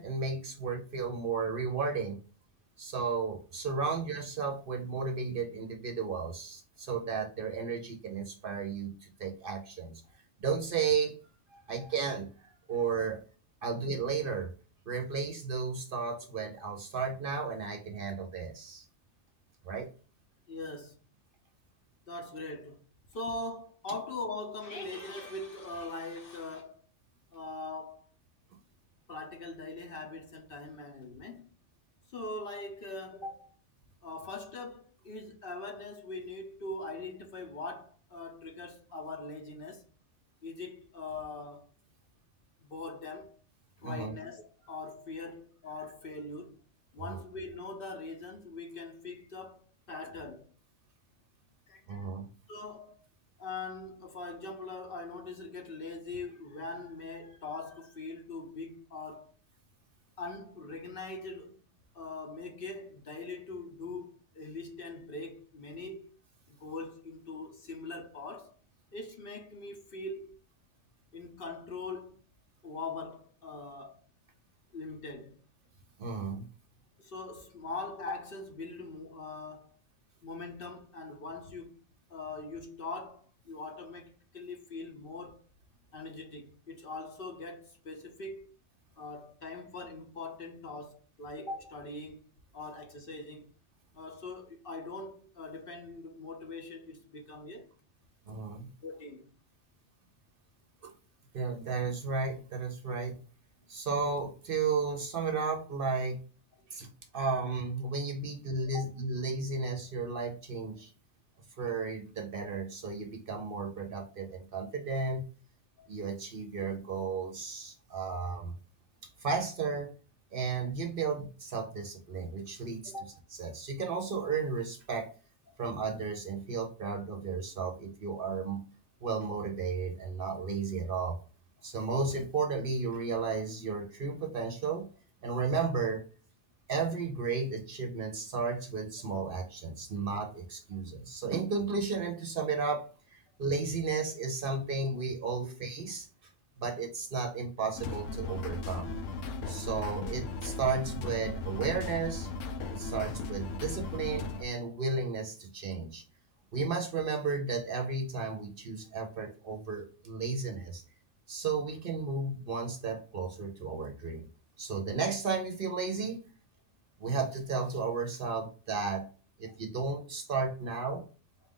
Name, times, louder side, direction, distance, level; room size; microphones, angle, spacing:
voice 1, 0.0-2.2 2.8-9.9 10.4-11.2 11.5-13.2 13.6-14.5 14.9-18.9 19.6-19.9 43.8-44.1 47.0-47.2 51.9-52.3 76.0-76.5 98.3-98.7 100.8-100.9 101.3-103.2 103.7-106.2 106.7-110.9 111.6-115.3 115.9-118.5 119.2-119.9 120.3-122.9 123.4-125.1 125.6-128.6 129.0-131.2 131.6-134.9 135.2-136.0 136.7-146.1 146.6-148.9 149.5-152.3 152.7-156.0 156.5-160.8 161.3-164.2 164.6-166.2 167.0-169.1 169.4-171.0, right 4 dB, 55° right, 0.7 m, -33 dB
voice 2, 20.5-21.0 22.1-22.8 23.1-26.8 27.3-28.1 29.1-31.5 32.1-33.5 34.0-39.9 40.4-41.7 42.6-43.4 43.8-46.6 46.9-50.5 51.7-52.1 52.5-53.0 53.4-59.3 60.2-61.6 61.9-66.1 66.5-68.6 68.9-70.4 71.1-72.2 72.6-74.0 74.7-75.4 77.0-79.8 80.2-81.8 82.1-85.4 85.9-88.5 89.0-92.2 92.5-93.5 93.9-97.7 98.8-99.3 108.7-108.9 115.8-115.9 122.8-123.1 128.1-128.2 140.7-140.8 145.4-145.6 151.2-151.3 152.5-152.6 170.9-171.0, left 3 dB, 55° left, 0.8 m, -42 dB
sound 1, 147.8-154.4, left 3 dB, 85° left, 1.0 m, -37 dB
4.1 x 2.4 x 3.6 m
omnidirectional pair, 1.2 m